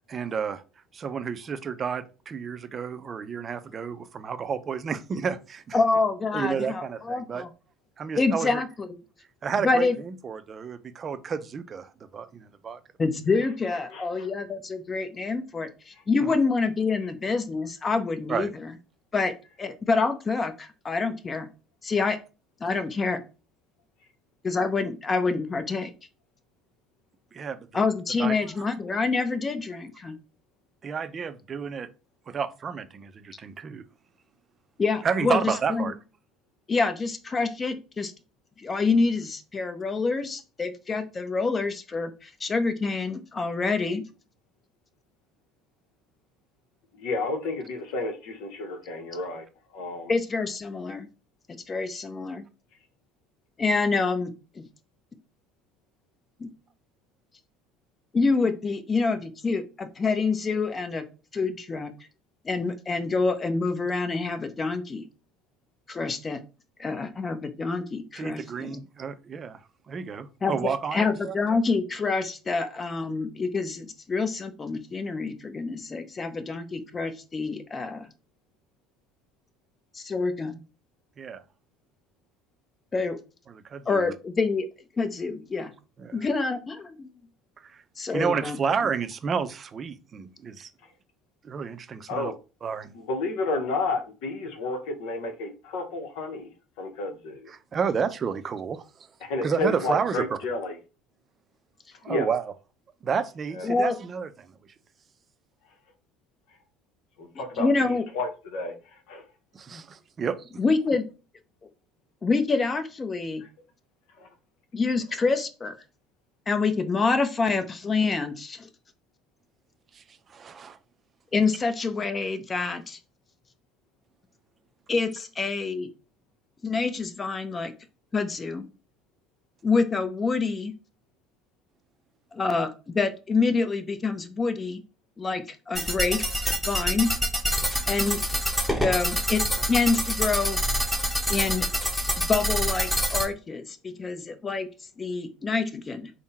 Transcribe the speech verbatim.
and uh, someone whose sister died two years ago or a year and a half ago from alcohol poisoning. You know, oh God, you know, that yeah. kind of thing. But I'm just exactly. I had a but great it, name for it though. It would be called Kudzuka, the you know the vodka. Kudzuka. Oh yeah, that's a great name for it. You mm-hmm. wouldn't want to be in the business. I wouldn't right. either. But but I'll cook. I don't care. See, I I don't care because I wouldn't I wouldn't partake. Yeah, but the, I was a teenage idea, mother. I never did drink. The idea of doing it without fermenting is interesting too. Yeah, I haven't well, thought about that part. Yeah, just crush it. Just all you need is a pair of rollers. They've got the rollers for sugarcane already. Yeah, I would think it'd be the same as juicing sugarcane. You're right. Um, it's very similar. It's very similar. And um, you would be, you know, it'd be cute, a petting zoo and a food truck, and and go and move around and have a donkey crush that. Uh, have a donkey crush the green. Uh, yeah, there you go. Have, oh, walk on have a donkey crush the um because it's real simple machinery, for goodness sakes. Have a donkey crush the uh, sorghum. Yeah. They, or the kudzu. Or the kudzu. Yeah. yeah. So, you know, when it's flowering, it smells sweet and it's really interesting smell. Oh, flowering. Believe it or not, bees work it and they make a purple honey from kudzu. Oh, that's really cool. Because I know the flowers like are purple. Jelly. Oh, yeah. Wow. That's neat. Uh, See, that's another thing that we should do. So we've talked about you know, bees twice today. Yep. We could, we could actually use CRISPR and we could modify a plant in such a way that it's a tenacious vine like kudzu with a woody uh, that immediately becomes woody like a grape vine, and um, it tends to grow in bubble-like arches because it likes the nitrogen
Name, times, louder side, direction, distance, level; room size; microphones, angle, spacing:
voice 1, 0.1-0.6 0.9-5.8 6.3-7.4 8.0-8.6 9.4-12.8 16.2-16.3 18.3-18.5 27.3-27.8 28.2-28.4 30.8-31.9 32.3-33.8 35.0-35.9 68.2-69.6 69.9-71.3 81.2-81.4 83.5-84.1 86.0-86.2 87.6-87.8 88.1-90.7 91.4-92.3 92.6-92.9 97.5-98.8 99.4-100.3 102.0-102.5 103.0-104.5 109.5-110.5 119.9-120.0 120.3-120.8 138.6-138.7, right 6 dB, 40° right, 0.4 m, -31 dB
voice 2, 5.7-7.5 8.2-9.0 9.6-10.0 13.0-18.7 19.1-19.3 19.6-21.5 21.8-22.2 22.6-23.2 24.4-25.9 27.7-30.2 34.8-35.9 36.7-38.1 38.6-44.1 50.1-51.1 51.7-52.4 53.6-54.7 56.4-56.5 58.1-61.0 61.3-61.9 62.4-65.0 65.9-66.4 66.8-68.8 70.4-78.1 79.9-80.6 82.9-83.2 83.9-84.7 85.0-85.7 86.1-87.1 88.0-88.6 103.6-103.9 107.3-108.0 109.7-109.8 110.6-111.1 112.2-113.4 114.7-115.7 116.5-118.7 121.3-123.0 124.9-125.9 126.6-127.7 128.1-128.7 129.6-130.7 132.3-134.8 135.2-136.2 136.6-137.1 137.9-138.2 138.7-139.4 139.7-140.6 141.3-141.7 142.2-144.7 145.0-146.1, left 4 dB, 30° left, 0.7 m, -27 dB
voice 3, 13.9-14.3 47.0-49.4 49.7-50.1 92.1-92.3 92.9-96.5 96.8-97.5 99.2-100.7 102.0-102.3 103.5-103.7 107.2-108.7 109.1-109.2 114.2-114.3, left 3 dB, 70° left, 0.8 m, -31 dB
sound 1, 135.7-143.2, equal, 5° left, 0.9 m, -26 dB
3.6 x 2.1 x 4.1 m
hypercardioid pair, 70°, 0 cm